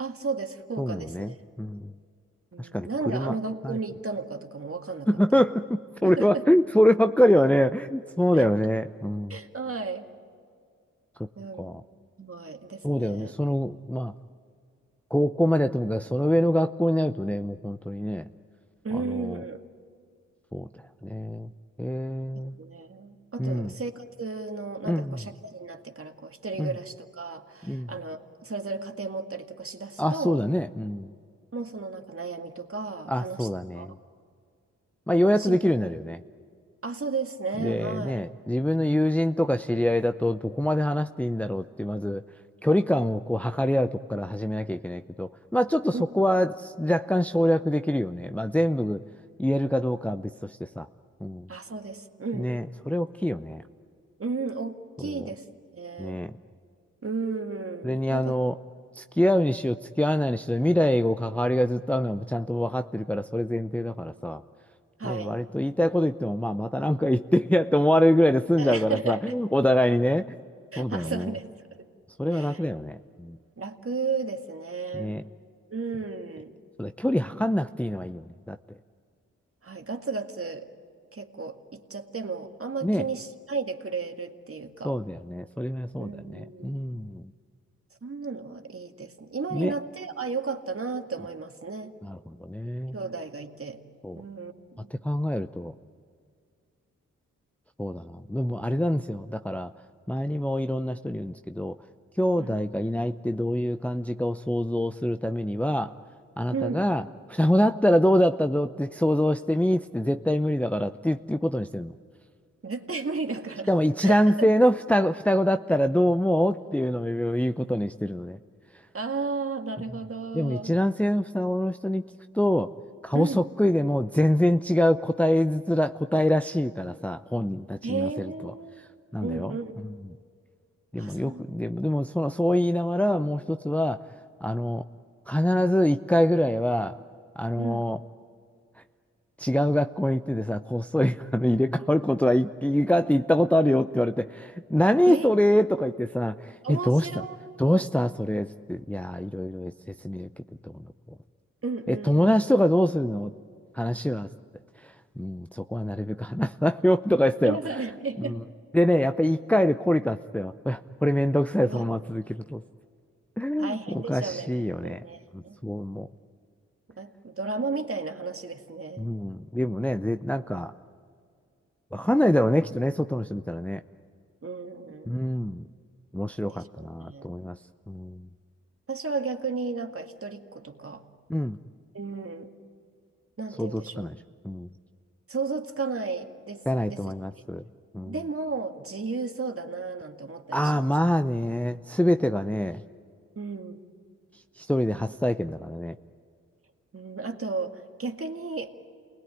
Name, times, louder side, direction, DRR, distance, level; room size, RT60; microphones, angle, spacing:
voice 1, 0.0-1.4 2.5-5.4 6.0-6.4 8.3-8.7 9.3-10.1 11.4-11.6 12.2-13.3 18.8-19.6 22.6-30.4 31.5-33.5 33.7-33.9 35.4-35.6 36.8-38.2 45.9-46.0 51.5-52.5 54.2-55.4 55.7-56.2 57.0-58.4 65.0-65.4 68.6-69.3 70.7-71.9 72.3-72.6 73.6-75.2 75.7-76.6 79.6-80.7 81.1-84.9 86.0-86.8 88.0-91.9 92.9-93.8 94.1-94.9 102.4-102.6 106.5-106.9 112.6-113.7 114.0-114.5 118.9-120.8 123.1-123.4 127.8-128.8 129.2-129.9 131.0-131.4 137.6-137.9 145.1-145.3 146.6-147.8 151.6-152.3 157.4-158.4 161.6-161.8 163.6-165.6 167.0-169.1 174.4-175.2 176.4-177.3 178.9-181.0 181.9-182.5 183.4-184.2 185.3-187.0 188.1-190.9 193.4-193.8 196.9-198.7, right 4 dB, 40° right, 5 dB, 2.0 m, -34 dB
voice 2, 0.8-1.3 1.6-1.9 2.6-3.4 3.6-3.8 5.1-9.3 11.6-11.7 12.8-14.1 15.1-18.3 19.1-19.4 20.5-20.7 21.0-21.5 21.8-22.5 23.4-23.7 24.8-25.2 26.6-26.7 27.7-27.9 30.0-31.1 33.1-34.0 35.1-36.2 37.6-42.2 42.6-49.0 49.4-50.9 51.2-51.5 52.3-53.6 55.0-55.2 56.0-56.3 57.8-58.5 59.0-64.4 65.0-70.2 70.8-71.3 72.2-73.4 74.9-75.2 76.8-78.6 82.8-83.0 84.8-87.2 89.5-89.7 92.0-93.0 94.0-94.2 95.0-95.7 97.8-99.7 100.1-101.7 102.2-105.9 106.4-107.0 107.3-111.9 113.7-118.4 120.3-122.0 122.3-122.7 123.0-128.5 129.1-129.5 130.9-134.0 134.4-134.8 135.3-137.0 137.4-138.0 139.4-147.1 147.6-149.7 150.0-150.3 150.6-150.9 151.9-153.3 153.7-154.3 155.2-157.6 158.2-158.4 158.7-162.2 162.5-162.6 163.4-165.0 165.3-166.1 169.0-170.7 171.9-173.8 175.1-175.6 176.1-177.6 177.9-178.3 181.3-181.6 183.6-184.1 184.4-184.7 186.7-187.6 187.9-188.1 190.5-192.8 194.6-196.0, equal, 5° left, 8 dB, 0.7 m, -25 dB
28.5 x 20.5 x 9.6 m, 2.1 s
supercardioid pair, 40°, 33 cm